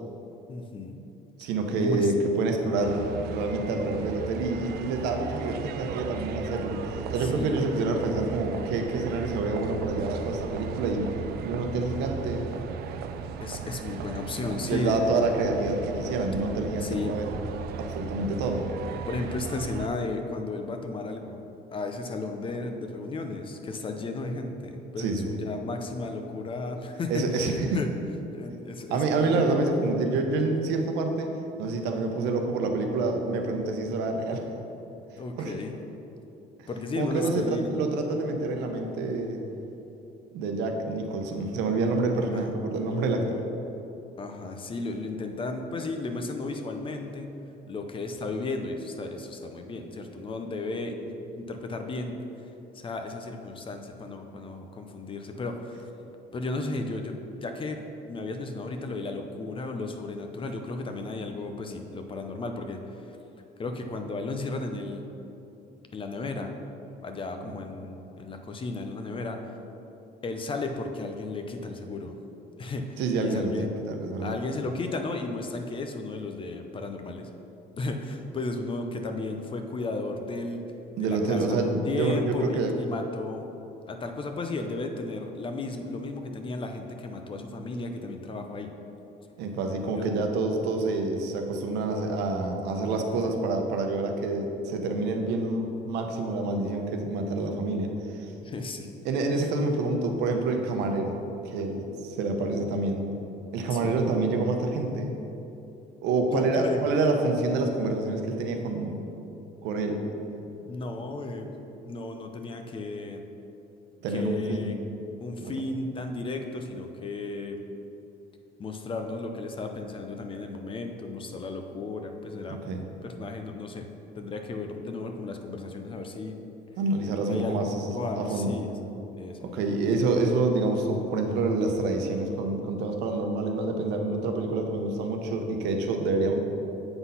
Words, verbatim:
Ujú. sino que, que Pues, pueden explorar realmente alrededor del hotel y, y les da mucha mucha energía también hacerlo. O sea, yo creo que ellos se pusieron a pensar como qué, qué escenario se habría bueno para llevar toda esta película y, y un hotel gigante es, es muy buena opción, les da sí. toda la creatividad que quisieran. En un hotel gigante puede Sí. haber absolutamente todo. Por ejemplo, esta escena de cuando él va a tomar al- a ese salón de, de reuniones que está lleno de gente, pues en su Sí. ya máxima locura. Es, es- Es, A mí, es a mí la verdad me hizo como- yo, yo en cierta parte, no sé si también me puse loco por la película, me pregunté si eso era real. ok. Porque sí, Como que uno se tra- lo honestamente. tratan de meter en la mente de Jack Nicholson. Se me olvida el nombre del personaje, me acuerdo el nombre del actor. Ajá, sí, lo, lo intentan, pues sí, le muestran ¿no? visualmente lo que está viviendo y eso está, eso está muy bien, ¿cierto? Uno debe interpretar bien esa, esa circunstancia para no, para no confundirse, pero, pero yo no sé, yo, yo, ya que me habías mencionado ahorita lo de la locura o lo sobrenatural, yo creo que también hay algo, pues sí, lo paranormal, porque creo que cuando a él lo encierran en el, en la nevera, allá como en, en la cocina, en una nevera, él sale porque alguien le quita el seguro. Sí, sí, Y alguien se lo quiere quitar, alguien, es a verdad. alguien se lo quita, ¿no? Y muestran que es uno de los de paranormales. Pues es uno que también fue cuidador del- de Del la hotel, o casa sea, un yo, yo tiempo creo y, y que mató a tal cosa. Pues sí, él debe tener la mis- lo mismo que tenía la gente que mató a su familia, que también trabajó ahí. eh, pues, así como que ya todos, todos se, se acostumbran a, hacer a- a hacer las cosas para, para ayudar a que se termine el bien máximo de la maldición que es matar a la familia. Sí. En, en ese caso me pregunto, por ejemplo, el camarero, que se le aparece también. ¿El camarero Sí. también llegó a matar gente? ¿O cuál Yo era, cuál era la creería. función de las conversaciones que él tenía con, con él? No, eh, no, no tenía que, Tener un que fin. un fin tan directo, sino que mostrarnos lo que él estaba pensando también en el momento, mostrar la locura, pues era Ok. un personaje, no, no sé, tendría que ver de nuevo como las conversaciones a ver si, Analizarlas si un hay poco algo más a puntual, sí, fondo. Ok, exacto. eso, eso digamos, por ejemplo, las tradiciones con, con temas paranormales, más de pensar en otra película que me gusta mucho y que de hecho debería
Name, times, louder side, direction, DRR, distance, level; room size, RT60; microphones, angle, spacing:
voice 1, 0.5-1.0 1.4-1.5 1.8-2.1 7.2-7.6 13.4-14.9 16.8-17.2 19.1-21.4 21.7-27.9 28.3-29.6 35.2-35.8 36.7-37.8 42.3-42.5 44.2-47.3 47.7-52.1 52.7-55.9 56.3-63.2 63.6-65.0 65.9-66.5 67.0-69.5 70.2-72.2 72.6-73.8 74.2-77.3 77.8-80.6 81.0-83.5 83.9-88.7 89.9-90.1 98.4-98.9 103.7-104.0 106.3-106.9 110.7-111.5 111.9-113.2 114.1-114.7 115.2-117.6 118.6-122.6 123.0-123.9 124.1-126.4 127.3-129.6, left 3 dB, 30° left, 5 dB, 0.6 m, -34 dB
voice 2, 1.4-11.1 11.4-12.5 14.7-17.2 17.8-18.7 25.0-25.4 27.1-27.8 28.9-34.4 35.4-35.5 37.0-39.4 40.3-43.4 73.0-74.3 81.0-82.7 89.4-98.3 99.0-101.2 101.4-103.1 103.5-105.2 106.0-109.0 109.6-110.1 114.0-114.7 115.4-115.5 122.5-122.9 126.8-128.5 129.4-136.4, right 3 dB, 90° right, 4 dB, 0.8 m, -27 dB
sound 1, 2.8-19.9, right 7 dB, 70° right, 0.4 m, -36 dB
7.9 x 4.0 x 5.5 m, 2.9 s
cardioid pair, 110°, 17 cm